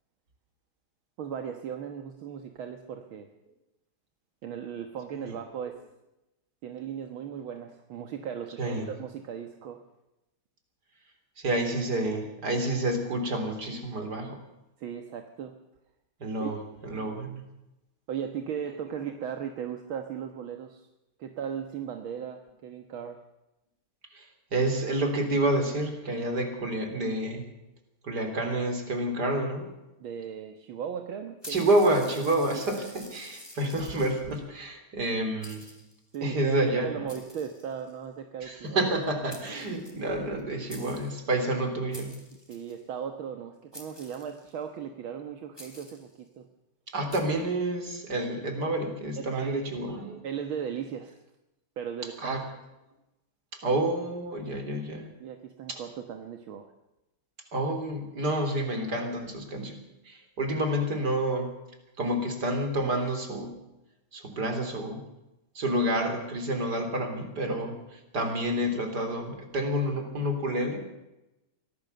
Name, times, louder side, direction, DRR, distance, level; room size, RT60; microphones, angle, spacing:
voice 1, 1.2-3.3 4.4-5.8 6.6-9.8 14.8-15.6 16.4-16.5 18.1-20.9 21.2-23.2 30.0-31.6 32.5-32.6 36.1-38.9 42.5-46.5 49.2-49.7 50.2-51.2 51.8-52.4 55.2-56.7, right 8 dB, 75° right, 5 dB, 2.1 m, -37 dB
voice 2, 8.6-8.9 11.4-14.4 16.2-17.4 18.7-18.8 24.1-27.5 28.0-29.7 31.5-35.7 36.2-37.1 38.4-42.1 46.9-50.2 52.2-52.4 53.6-55.1 55.7-55.8 57.5-59.8 60.1-61.5 62.0-63.6 64.1-65.0 65.6-70.8, right 1 dB, 50° right, 6 dB, 4.1 m, -29 dB
sound 1, 31.4-34.4 35.0-35.1 35.4-36.2 37.1-38.0 39.0-39.1 39.3-40.4 40.7-41.2 41.9-42.8 43.7-44.6 45.6-46.1 47.1-47.2, left 1 dB, 10° left, 3.5 m, -48 dB
24.0 x 17.5 x 6.9 m, 0.94 s
omnidirectional pair, 2.3 m